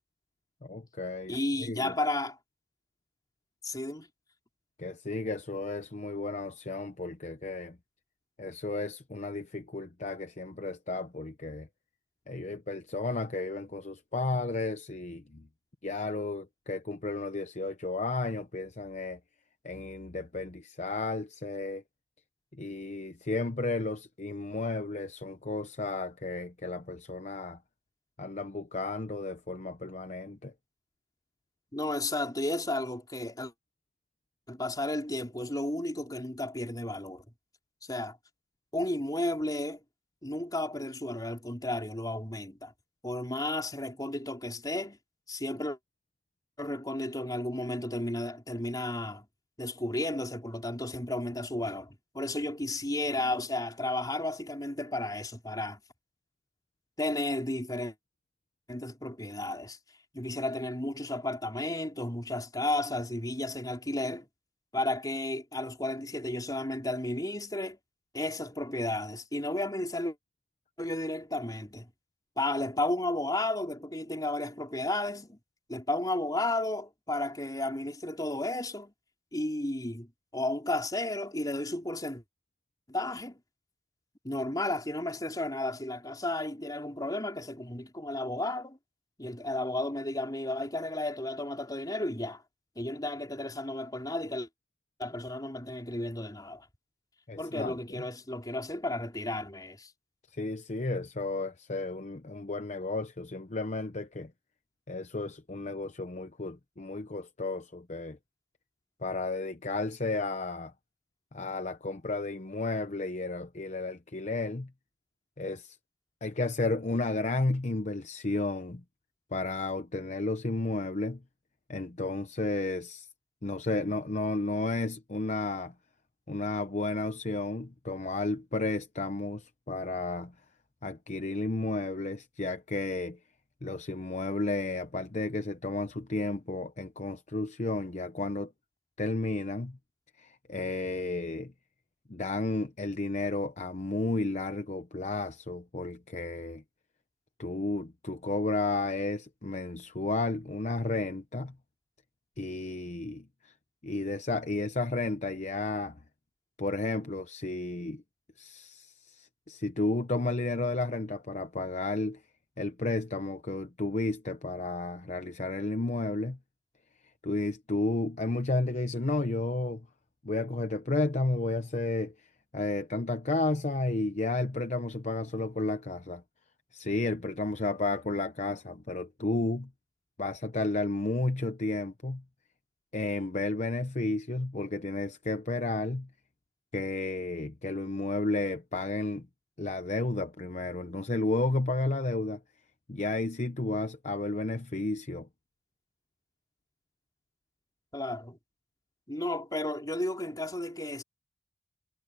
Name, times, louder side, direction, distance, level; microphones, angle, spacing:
voice 1, 0.6-1.9 4.8-7.8 8.4-11.7 12.3-15.5 15.8-19.2 19.6-21.8 22.6-27.6 28.2-30.5 97.3-97.7 100.3-104.3 104.9-108.2 109.0-110.7 111.3-114.7 115.4-115.8 116.2-118.8 119.3-121.2 121.7-123.1 123.4-125.7 126.3-130.3 130.8-133.2 133.6-138.5 139.0-139.8 140.2-141.5 142.1-146.6 147.4-151.6 152.4-153.5 153.8-156.0 156.6-158.0 158.4-162.2 162.6-166.4 167.2-169.9 170.2-176.2 176.7-179.7 180.2-182.2 182.9-186.1 186.7-189.3 189.6-192.4 192.9-195.3, left 2 dB, 40° left, 0.8 m, -32 dB
voice 2, 1.3-2.4 3.6-4.1 31.7-33.5 34.5-37.2 37.8-38.2 38.7-39.8 40.2-42.7 43.0-45.0 45.3-45.8 46.6-49.3 49.6-55.8 57.0-57.9 58.7-59.8 60.1-64.3 64.7-67.8 68.1-70.1 70.8-71.9 72.4-75.4 75.7-78.9 79.3-82.2 82.9-83.4 84.2-88.8 89.2-92.4 92.8-94.5 95.0-96.7 97.4-99.9 197.9-198.4 199.1-201.0, left 1 dB, 20° left, 4.5 m, -33 dB
head